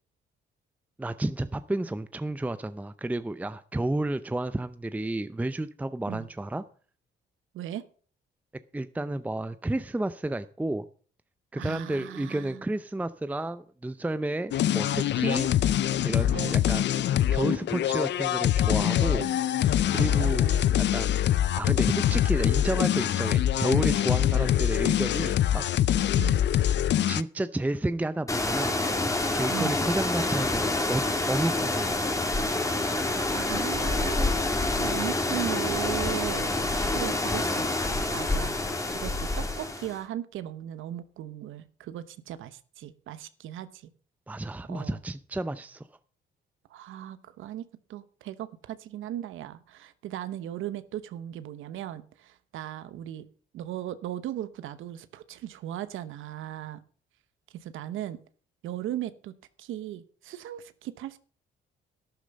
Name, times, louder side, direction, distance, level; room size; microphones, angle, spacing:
voice 1, 1.0-6.6 8.7-10.8 11.5-15.5 16.0-16.9 17.3-19.3 19.9-20.4 20.8-21.1 21.5-25.6 27.1-28.8 29.3-32.0 44.3-45.9, right 1 dB, 10° right, 0.6 m, -31 dB
voice 2, 7.5-7.9 11.5-12.6 16.3-16.6 20.0-20.7 26.1-26.4 29.5-29.8 32.9-34.5 34.7-36.5 36.9-38.6 38.9-43.9 44.7-45.0 46.7-53.2 53.5-56.8 57.5-58.2 58.6-59.3 59.6-61.2, right 12 dB, 85° right, 1.0 m, -37 dB
sound 1, 14.5-27.2, left 11 dB, 65° left, 0.6 m, -24 dB
sound 2, 28.3-40.0, left 2 dB, 15° left, 2.2 m, -27 dB
12.0 x 10.0 x 5.3 m
cardioid pair, 90°, 20 cm